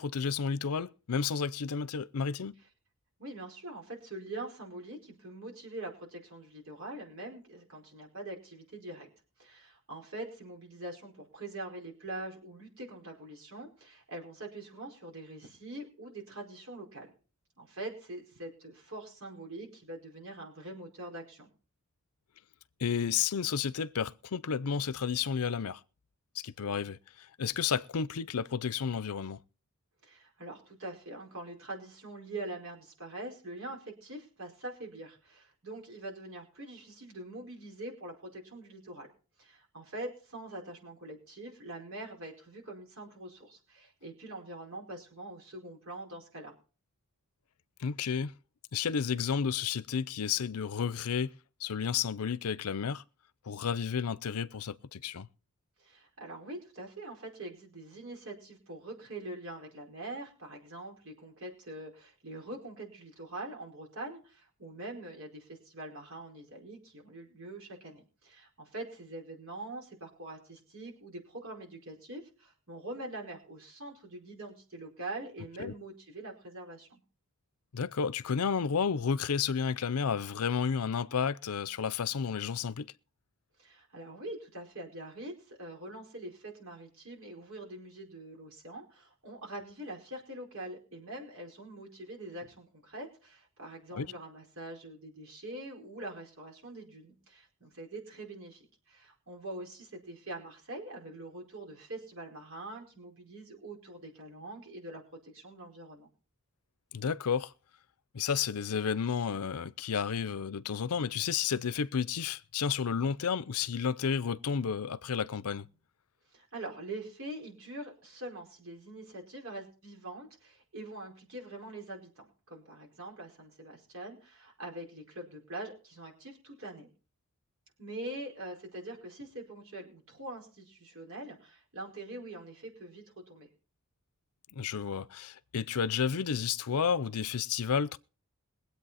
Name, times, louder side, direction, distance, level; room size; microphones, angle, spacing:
voice 1, 0.0-2.6 22.8-25.8 26.4-29.4 47.8-48.3 48.7-53.0 53.5-55.3 75.6-75.7 77.7-82.9 93.9-94.1 106.9-107.5 108.1-115.7 134.5-138.0, left 6 dB, 80° left, 0.6 m, -31 dB
voice 2, 3.2-9.1 9.4-17.1 17.6-21.5 30.0-39.1 39.4-46.5 55.8-77.0 83.6-106.1 116.3-126.9 127.8-133.5, right 1 dB, 65° right, 4.8 m, -44 dB
22.0 x 8.2 x 4.1 m
head